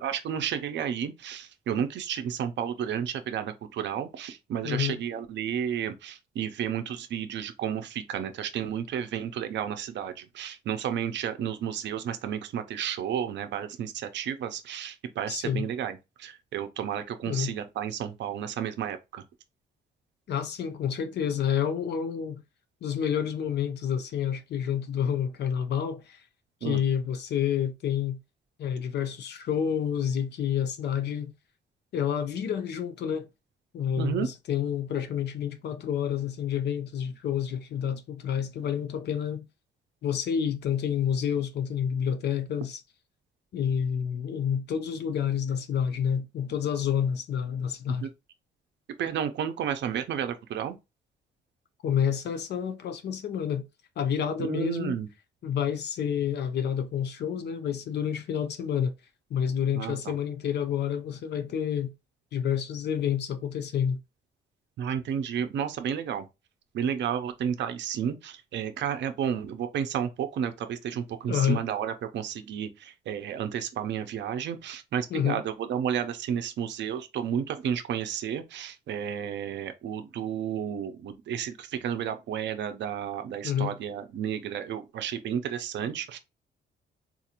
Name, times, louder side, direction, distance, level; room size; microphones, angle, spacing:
voice 1, 0.0-15.9 16.2-19.2 26.6-26.8 34.0-34.3 48.0-48.1 49.0-50.8 54.4-55.1 59.8-60.1 64.8-66.2 66.7-72.7 73.1-75.4 75.7-86.2, right 9 dB, 70° right, 0.5 m, -32 dB
voice 2, 4.6-5.0 15.3-15.7 17.3-17.5 20.3-22.4 22.8-26.2 26.6-28.2 28.6-31.3 31.9-33.3 33.7-39.5 40.0-42.8 43.5-48.1 51.8-53.6 54.0-55.0 55.4-58.9 59.3-61.9 62.3-64.0 71.3-71.6 75.1-75.4 83.4-83.8, left 8 dB, 65° left, 0.6 m, -29 dB
3.9 x 2.5 x 2.8 m
cardioid pair, 150°, 19 cm